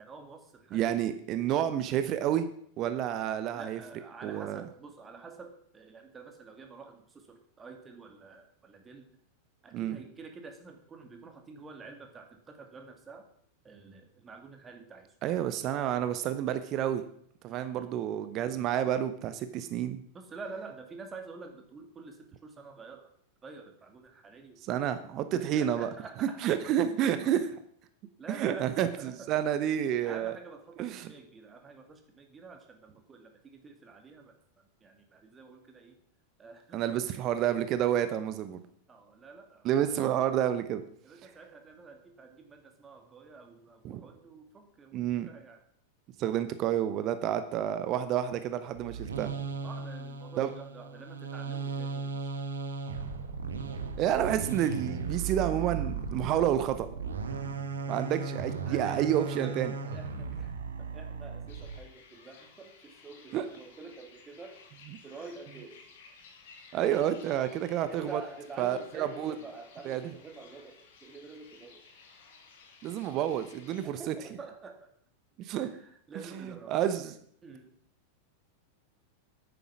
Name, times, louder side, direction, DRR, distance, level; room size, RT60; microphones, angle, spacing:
voice 1, 0.0-0.9 3.5-9.1 9.6-13.3 13.6-15.1 17.5-18.0 20.1-23.1 23.4-24.6 25.3-26.6 28.2-29.3 30.0-34.4 34.8-36.0 36.4-37.1 38.0-38.3 38.9-40.0 41.0-45.6 49.6-52.3 58.7-64.7 65.0-65.8 67.9-71.8 73.8-74.9 75.5-77.1 77.4-77.7, right 4 dB, 20° right, 5 dB, 2.3 m, -48 dB
voice 2, 0.7-2.5 2.8-3.8 4.2-4.6 9.7-10.0 15.2-17.0 17.4-20.0 24.7-25.9 26.4-27.5 28.3-30.3 30.8-31.1 36.7-38.6 39.6-40.8 43.8-44.0 44.9-45.3 46.2-49.3 50.4-50.5 54.0-56.9 57.9-59.7 63.3-63.4 66.7-68.2 68.6-69.3 69.8-70.0 72.8-74.1 75.4-75.7 76.3-77.1, right 10 dB, 35° right, 11 dB, 0.9 m, -29 dB
sound 1, 48.7-61.8, right 5 dB, 70° right, 1.3 m, -36 dB
sound 2, 61.5-73.9, left 5 dB, 55° left, 2.5 m, -56 dB
9.8 x 9.1 x 6.2 m, 0.63 s
figure-of-eight pair, 90°, 0 cm